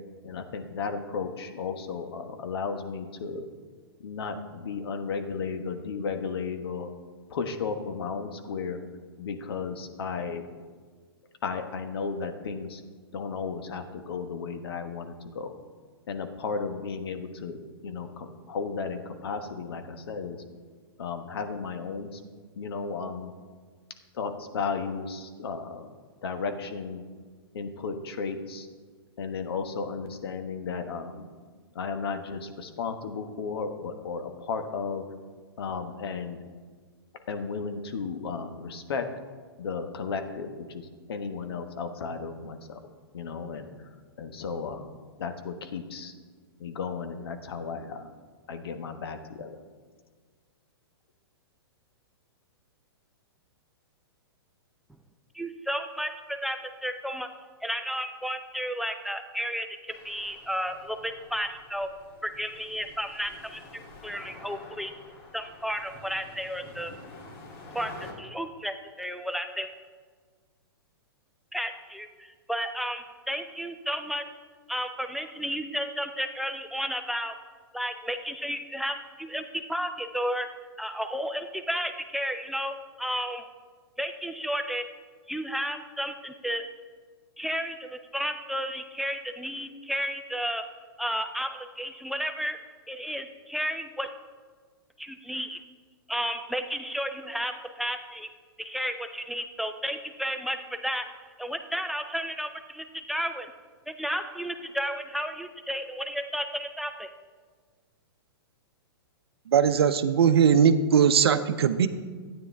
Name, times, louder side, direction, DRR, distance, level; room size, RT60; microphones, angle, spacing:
voice 1, 0.2-3.4 4.0-6.9 7.3-8.8 9.2-10.4 11.4-12.8 13.1-15.5 16.1-17.6 17.8-20.4 21.0-22.1 22.6-23.3 24.2-25.9 26.2-27.0 27.5-28.7 29.2-31.3 31.7-35.0 35.6-36.4 37.3-39.1 39.6-42.8 43.1-43.7 44.2-46.1 46.6-48.1 48.5-49.6, left 5 dB, 70° left, 7 dB, 1.2 m, -34 dB
voice 2, 55.3-57.3 57.6-61.9 62.2-64.9 65.3-66.9 67.7-69.7 71.5-74.2 74.7-77.3 77.7-80.5 80.8-83.4 84.0-84.9 85.3-86.6 87.4-90.6 91.0-92.6 92.9-94.1 95.0-95.6 96.1-98.3 98.6-101.1 101.4-103.5 103.9-107.1, equal, ahead, 7 dB, 0.5 m, -32 dB
sound 1, 59.9-68.1, left 2 dB, 45° left, 2.7 m, -48 dB
voice 3, 109.5-111.9, right 7 dB, 70° right, 11 dB, 0.7 m, -20 dB
13.0 x 9.4 x 3.4 m, 1.5 s
hypercardioid pair, 120°, 14 cm